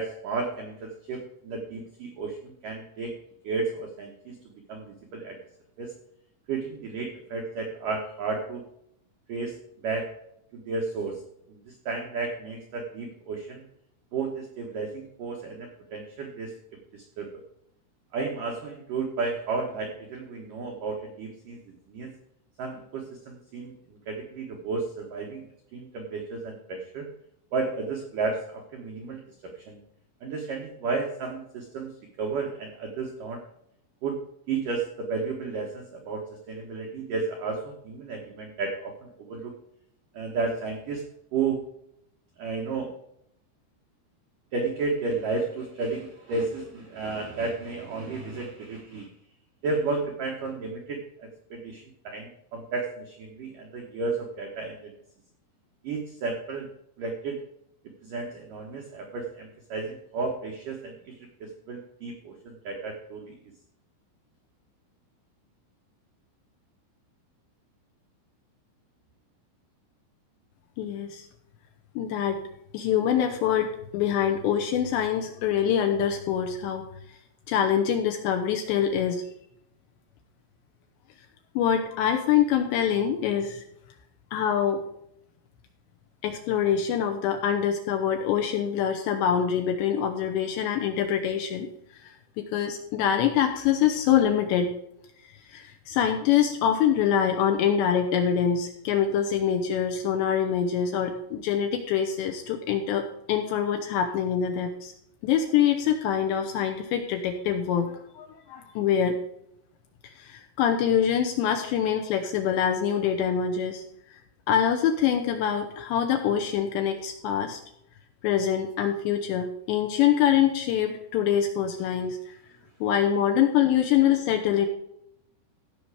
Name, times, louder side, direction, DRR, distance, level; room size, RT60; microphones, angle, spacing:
voice 1, 0.0-3.1 3.4-4.4 4.7-5.4 5.8-5.9 6.5-8.6 9.3-10.1 10.5-11.2 11.5-13.6 14.1-16.5 16.9-17.3 18.1-22.1 22.6-25.4 25.7-27.1 27.5-29.8 30.2-31.9 32.2-33.4 34.0-34.2 34.5-39.5 40.1-41.0 41.3-41.6 42.4-42.9 44.5-49.1 49.6-54.9 55.8-56.7 57.0-57.4 58.0-61.1 61.4-63.3, right 4 dB, 80° right, 1 dB, 1.9 m, -32 dB
voice 2, 70.8-71.3 72.0-72.4 72.7-76.9 77.5-79.2 81.6-83.6 84.3-84.8 86.2-91.7 92.0-92.1 92.5-94.7 95.5-104.9 105.2-109.2 110.2-113.8 114.5-117.6 118.2-122.3 122.8-124.7, left 9 dB, 80° left, 4 dB, 2.7 m, -25 dB
16.0 x 5.9 x 4.9 m, 0.76 s
omnidirectional pair, 6.0 m